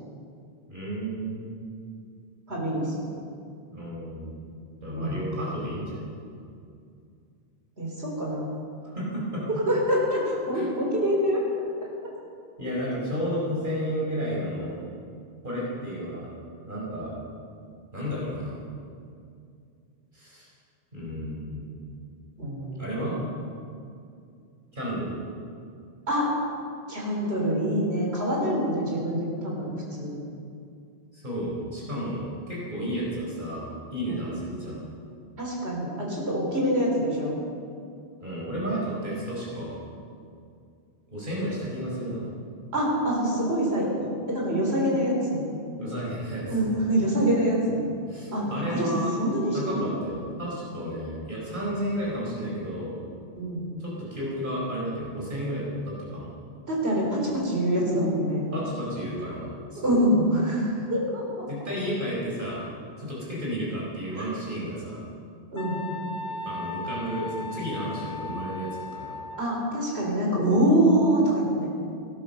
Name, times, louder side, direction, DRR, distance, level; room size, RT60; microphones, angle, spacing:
voice 1, 0.7-1.5 3.7-4.4 4.8-6.0 8.9-9.4 10.5-10.7 12.6-14.9 15.4-16.3 16.7-17.1 17.9-18.6 20.1-20.5 20.9-21.7 22.8-23.2 24.7-25.2 31.1-34.8 38.2-39.8 41.1-42.3 45.8-46.7 48.1-49.1 49.5-52.9 53.8-56.3 58.5-59.9 61.5-62.6 63.0-65.0 66.3-69.2, equal, 50° right, -5 dB, 4.5 m, -32 dB
voice 2, 2.5-3.1 5.0-5.2 7.8-8.5 9.7-11.4 22.4-23.1 26.1-26.3 26.9-30.2 34.1-34.2 35.4-37.4 42.7-45.5 46.5-47.8 48.3-48.9 49.2-49.9 53.4-53.7 56.7-58.5 59.8-61.5 64.2-64.3 65.5-65.8 69.4-71.7, equal, 70° right, -3 dB, 4.1 m, -25 dB
Wind instrument woodwind instrument, 65.6-69.6, left 3 dB, 30° left, 0.8 m, -37 dB
17.5 x 12.0 x 6.6 m, 2.4 s
omnidirectional pair, 1.1 m